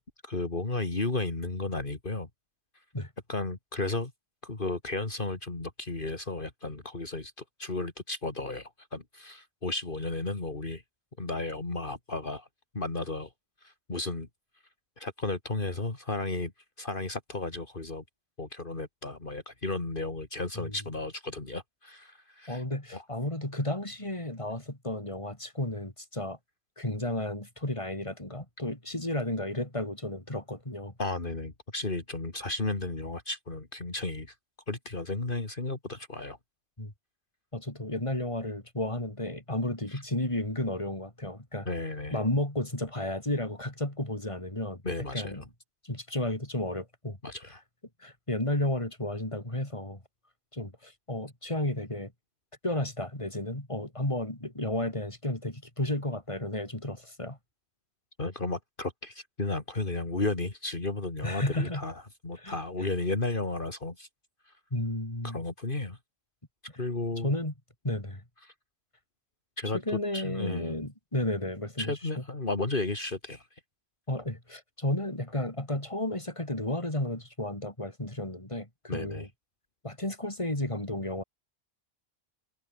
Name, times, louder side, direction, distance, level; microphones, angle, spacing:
voice 1, 0.2-2.3 3.3-4.1 4.4-10.8 11.2-12.5 12.7-13.3 13.6-14.3 15.0-16.5 16.8-18.0 18.4-22.6 22.9-23.0 31.0-34.3 34.7-36.4 39.9-40.0 41.7-42.2 44.8-45.5 47.2-47.6 58.2-64.1 64.4-64.6 65.2-66.0 66.8-67.3 68.4-68.5 69.6-70.9 71.8-73.5 78.9-79.3, left 2 dB, 55° left, 3.0 m, -34 dB
voice 2, 22.5-26.4 26.8-30.9 36.8-36.9 37.5-41.7 42.1-44.8 45.1-45.4 45.8-47.2 48.0-50.0 50.5-52.1 52.6-57.4 61.2-61.8 62.4-62.5 64.7-65.4 67.2-67.5 67.8-68.2 69.9-71.9 74.1-79.3 79.8-81.2, left 1 dB, 30° left, 4.5 m, -32 dB
omnidirectional pair, 1.1 m